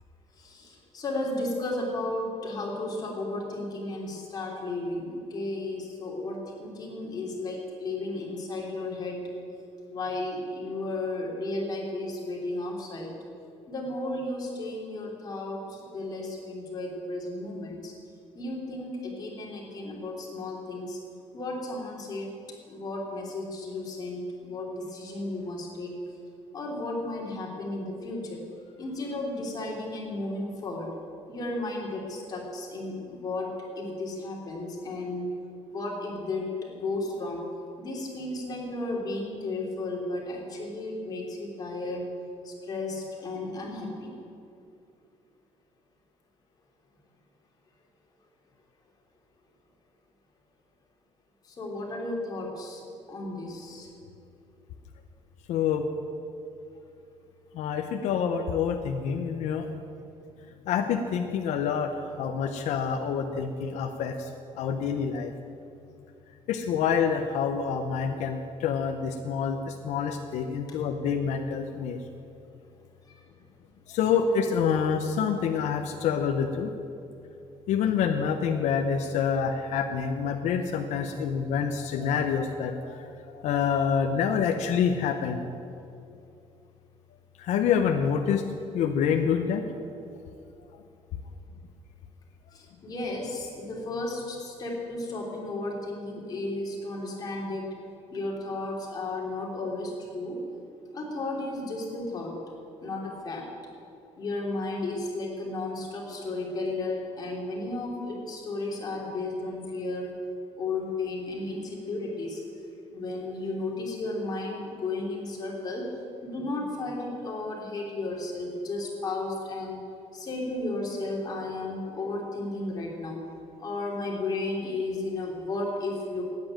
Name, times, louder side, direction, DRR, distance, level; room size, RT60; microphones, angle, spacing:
voice 1, 0.4-9.2 9.9-13.1 13.7-17.9 18.3-21.0 21.3-22.3 22.7-25.9 26.5-28.4 28.8-30.9 31.3-35.3 35.7-37.4 37.8-42.1 42.4-44.1 51.4-52.8 53.1-53.9 73.1-73.2 92.5-97.7 98.1-100.4 100.9-102.3 102.8-103.5 104.2-110.2 110.6-112.4 112.9-115.8 116.2-119.8 120.1-123.2 123.6-126.2, left 2 dB, 35° left, -2 dB, 3.2 m, -34 dB
voice 2, 55.5-55.8 57.5-59.7 60.7-61.9 62.2-64.3 64.5-65.3 66.5-72.0 73.9-76.7 77.7-83.0 83.4-85.4 87.4-88.4 88.7-89.6, left 7 dB, 85° left, 5 dB, 0.9 m, -27 dB
13.0 x 9.7 x 9.0 m, 2.6 s
cardioid pair, 160°, 12 cm